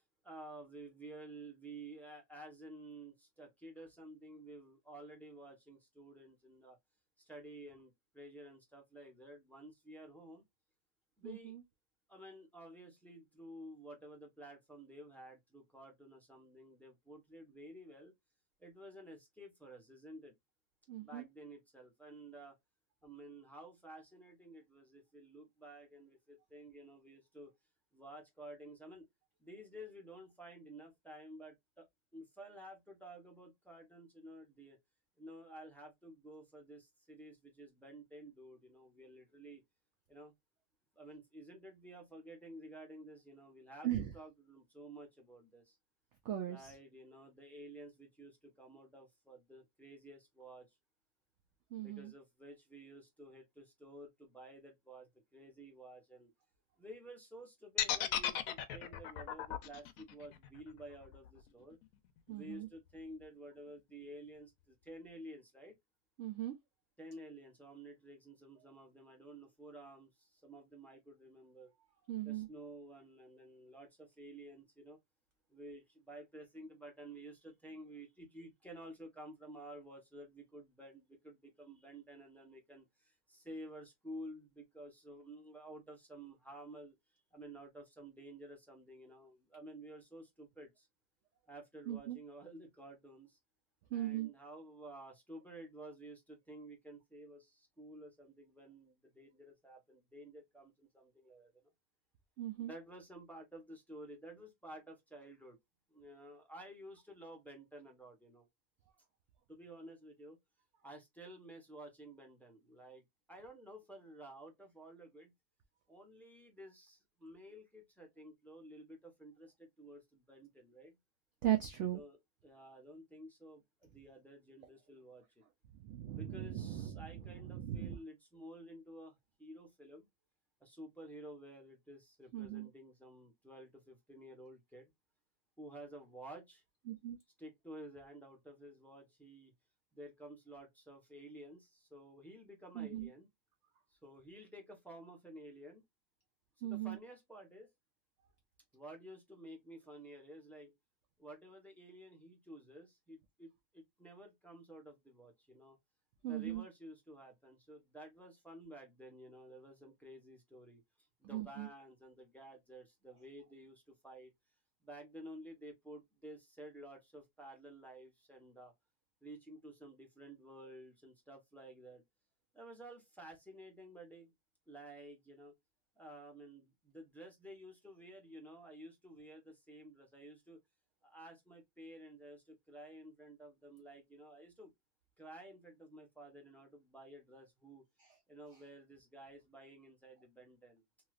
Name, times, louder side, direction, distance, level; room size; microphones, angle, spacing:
voice 1, 0.2-6.8 7.2-10.4 11.2-11.6 12.1-18.1 18.6-20.3 21.0-22.6 23.0-27.5 27.9-29.0 29.4-31.9 32.1-34.8 35.2-39.6 40.1-40.3 41.0-45.8 46.4-50.7 51.8-56.3 56.8-61.8 62.3-65.7 67.0-71.7 72.2-75.0 75.5-87.0 87.3-90.9 91.5-93.4 93.9-101.6 102.6-105.6 105.9-108.5 109.5-110.4 110.8-115.3 115.9-121.0 121.9-125.2 126.1-130.1 130.6-134.9 135.6-136.6 137.4-139.5 139.9-143.3 143.9-145.8 146.6-147.7 148.7-150.7 151.2-155.8 156.2-160.8 161.2-164.3 164.8-168.7 169.2-172.0 172.5-174.3 174.7-175.5 176.0-180.6 181.0-184.7 185.2-187.8 188.3-190.8, right 1 dB, ahead, 0.5 m, -53 dB
voice 2, 11.2-11.6 20.9-21.2 43.8-44.1 46.2-46.7 51.7-52.1 62.3-62.7 66.2-66.5 72.1-72.5 91.9-92.2 93.9-94.3 102.4-102.7 121.4-122.0 125.8-127.1 127.5-128.0 132.3-132.7 136.9-137.2 142.8-143.1 146.6-147.0 156.2-156.6 161.3-161.7, right 13 dB, 70° right, 0.7 m, -38 dB
sound 1, 57.8-61.8, left 10 dB, 70° left, 0.9 m, -36 dB
3.1 x 2.8 x 2.4 m
omnidirectional pair, 1.7 m